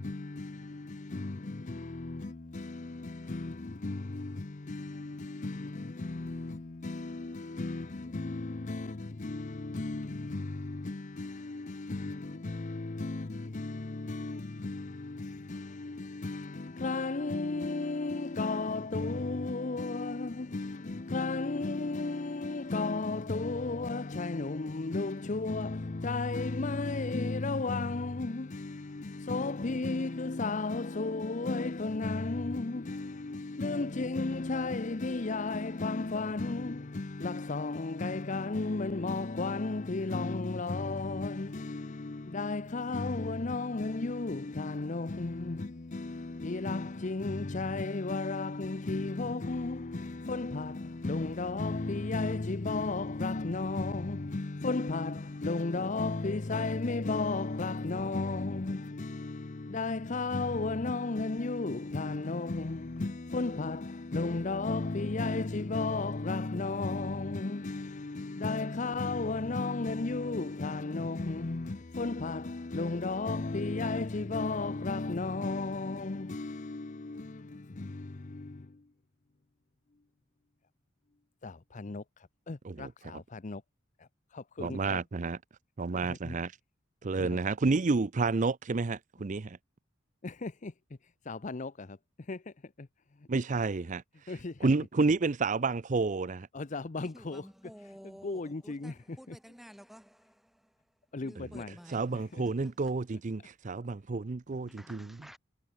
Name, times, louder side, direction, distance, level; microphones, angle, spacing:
voice 1, 0.0-78.8 81.4-83.6 84.3-85.0 86.1-86.3 87.1-87.4 90.2-90.7 91.3-92.0 92.3-92.9 94.3-94.7 96.5-99.4 101.1-101.8 102.1-102.4 104.5-104.8, left 3 dB, 40° left, 0.6 m, -34 dB
voice 2, 82.6-83.2 84.6-85.4 85.8-86.5 87.0-89.6 93.3-96.5 101.4-101.5 101.9-105.3, right 3 dB, 40° right, 0.5 m, -30 dB
voice 3, 97.0-100.3 101.2-102.0 104.7-105.4, equal, ahead, 7.6 m, -52 dB
head